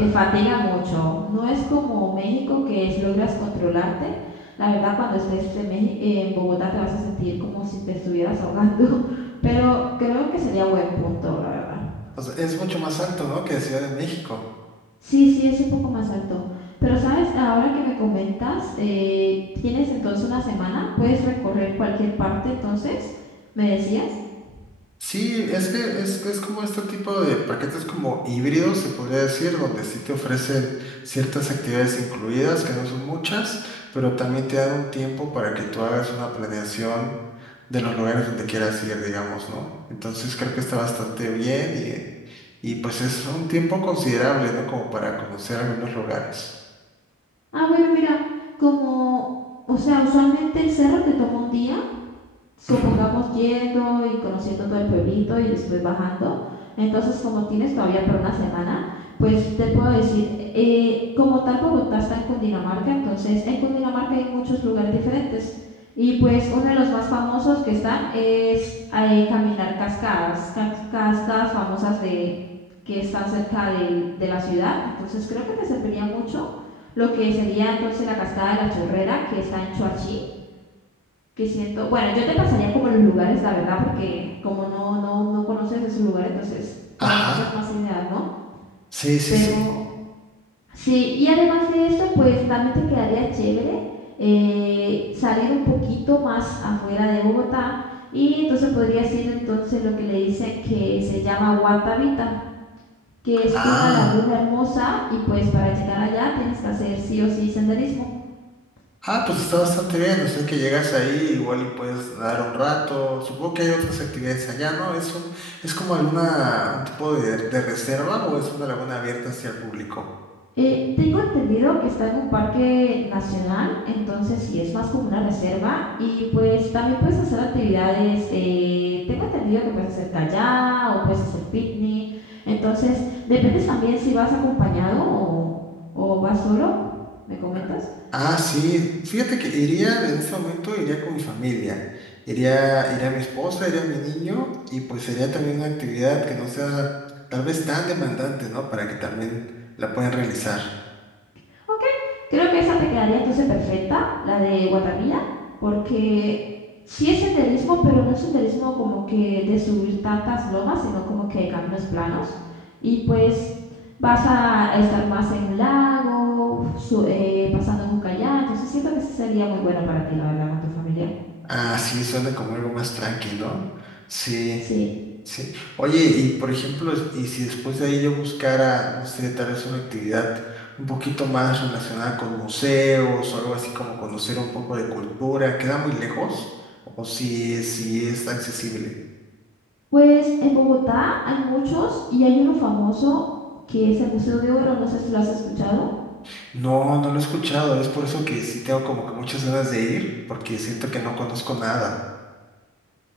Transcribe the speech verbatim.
te fatiga mucho. No es como México que logras controlarte. La verdad, cuando estés en, en Bogotá te vas a sentir como si te estuvieras ahogando, pero creo que sería buen punto, la verdad. O sea, es mucho más alto, ¿no? Que Ciudad de México. Sí, sí, es un poco más alto. Pero sabes, ahora que me comentas, eh, tienes entonces una semana, puedes recorrer cualquier parte, entonces, ¿me decías? Sí, es que es, es como este tipo de paquetes como híbridos, se podría decir, donde sí te ofrecen ciertas actividades incluidas, que no son muchas, pero también te dan un tiempo para que tú hagas una planeación de los lugares donde quieras ir, digamos, ¿no? Entonces creo que está bastante bien y, y pues es un tiempo considerable, ¿no? Como para conocer algunos lugares. Ah, bueno, mira, como, o sea, usualmente el cerro te toma un día, supongamos yendo y conociendo todo el pueblito y después bajando. Entonces, como tienes todavía para una semana, pues te puedo decir, eh, como tal Bogotá está en Cundinamarca, entonces en Cundinamarca hay muchos lugares diferentes. Y pues uno de los más famosos que están es eh, caminar cascadas, cas- cascadas famosas de, que están cerca de, de la ciudad. Entonces creo que te serviría mucho lo que sería entonces la cascada de la Chorrera, que está en Chuachi, que siento, bueno, yo te pasaría como los lugares, la verdad, porque como no, no, no conoces ese lugar, entonces para que tengas Ajá. más idea, ¿no? Sí, sí, sí. Pero sí, y además de esto, pues también te quedaría chévere eh, salir un poquito más afuera de Bogotá y entonces podrías ir entonces lo que le dicen que se llama Guatavita, que es una Ah. laguna hermosa y pues para llegar allá tienes que hacer sí o sí senderismo. Ah, pues está bastante bien, o sea que llegas ahí igual y puedes dar un rato, supongo que hay otras actividades allá, ¿no? ¿Es un, es como alguna un tipo de, de reserva o es una laguna abierta hacia el público? Eh, tengo entendido que está en un parque nacional, entonces sí es más como una reserva y pues también puedes hacer actividades, eh, tengo entendido que puedes hacer kayak o puedes hacer picnic, entonces depende también si vas acompañado o, o vas solo, ¿me comentas? Ah, sí, fíjate que iría, en este momento iría con mi familia, iría, iría mi esposa, iría mi niño y pues sería también una actividad que no sea tal vez tan demandante, ¿no? Para que también la puedan realizar. Ok, creo que esa te quedaría entonces perfecta, la de Guatavilla, porque sí es senderismo, pero no es senderismo como que de subir tantas lomas, sino como que caminos planos. Y pues vas a estar más en un lago, su- eh, pasando en un kayak, entonces siento que sí sería muy bueno para ti, la verdad, con tu familia. Ah, sí, suena como algo más tranquilo. Sí, Sí. sí. Oye, y por ejemplo, y si después de ahí yo buscara, no sé, tal vez una actividad un poquito más relacionada con museos o algo así como conocer un poco de cultura, ¿queda muy lejos? ¿O si, si es accesible? Pues en Bogotá hay muchos y hay uno famoso que es el Museo de Oro, no sé si lo has escuchado. No, no lo he escuchado, es por eso que sí tengo como que muchas ganas de ir, porque siento que no conozco nada.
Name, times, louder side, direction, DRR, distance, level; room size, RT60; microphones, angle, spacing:
voice 1, 0.0-11.9 15.0-16.4 16.8-19.3 19.6-23.0 23.5-24.0 47.5-48.2 48.6-49.2 49.7-51.8 52.6-56.3 56.8-60.3 60.5-65.5 66.0-72.3 72.9-76.4 77.0-80.2 81.4-86.7 87.0-88.2 89.3-89.8 90.7-93.8 94.2-97.7 98.1-102.3 103.2-108.1 120.6-135.5 135.9-136.8 137.3-137.8 151.8-152.0 152.3-155.2 155.6-156.3 156.9-162.3 162.8-163.4 164.0-171.1 174.7-174.8 189.9-193.2 193.7-195.9, left 1 dB, 65° left, -4 dB, 1.5 m, -20 dB
voice 2, 12.2-14.4 25.0-37.1 37.4-46.5 52.7-53.0 87.0-87.4 88.9-89.6 103.5-104.2 109.0-120.1 138.1-146.9 147.3-149.4 149.8-150.7 171.4-174.6 175.3-186.4 187.0-188.9 196.2-201.9, equal, ahead, -3 dB, 1.3 m, -24 dB
14.0 x 6.7 x 3.7 m, 1.3 s
head